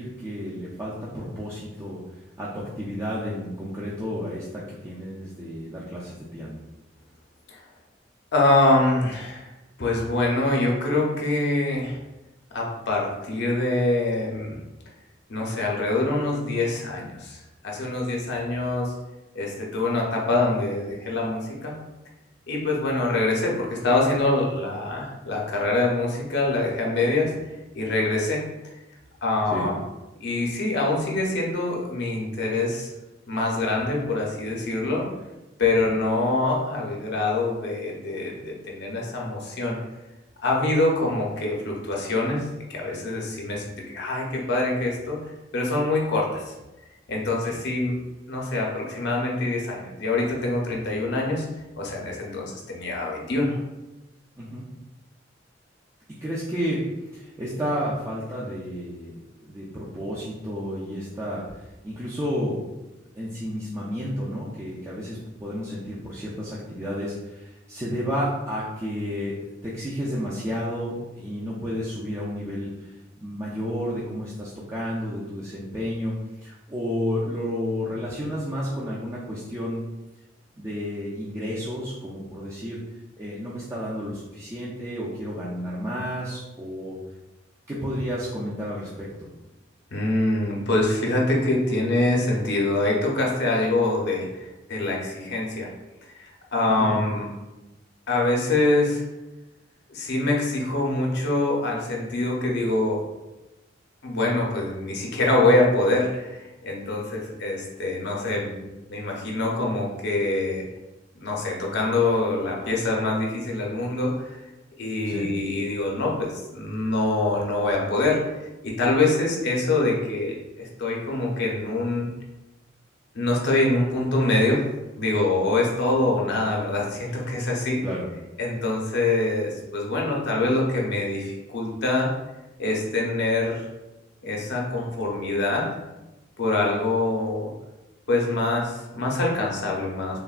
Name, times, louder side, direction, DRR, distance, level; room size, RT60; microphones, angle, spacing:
voice 1, 0.0-2.0 2.4-6.6 29.5-29.7 35.9-36.1 47.5-47.6 54.4-54.7 56.2-56.8 57.1-59.1 59.5-61.4 61.8-62.6 63.2-69.4 69.6-72.7 73.2-76.2 76.4-79.8 80.6-82.8 83.2-87.0 87.7-89.1 96.7-97.0 115.1-115.3 127.8-128.1, equal, 15° right, -7 dB, 0.4 m, -31 dB
voice 2, 8.3-9.5 9.8-12.0 12.5-14.6 15.3-18.9 19.3-21.8 22.5-27.3 27.7-28.4 29.2-29.8 30.2-32.9 33.3-35.1 35.6-39.8 40.4-45.2 45.5-46.5 47.1-48.0 48.3-51.5 51.8-53.6 89.9-95.7 96.2-97.3 98.1-99.0 99.9-103.0 104.0-110.7 111.1-114.4 114.8-118.2 118.6-122.1 123.1-124.6 125.0-127.8 128.4-132.1 132.6-133.6 134.2-135.7 136.4-137.5 138.1-140.2, left 2 dB, 65° left, -2 dB, 0.6 m, -24 dB
3.3 x 2.1 x 2.3 m, 1.0 s
head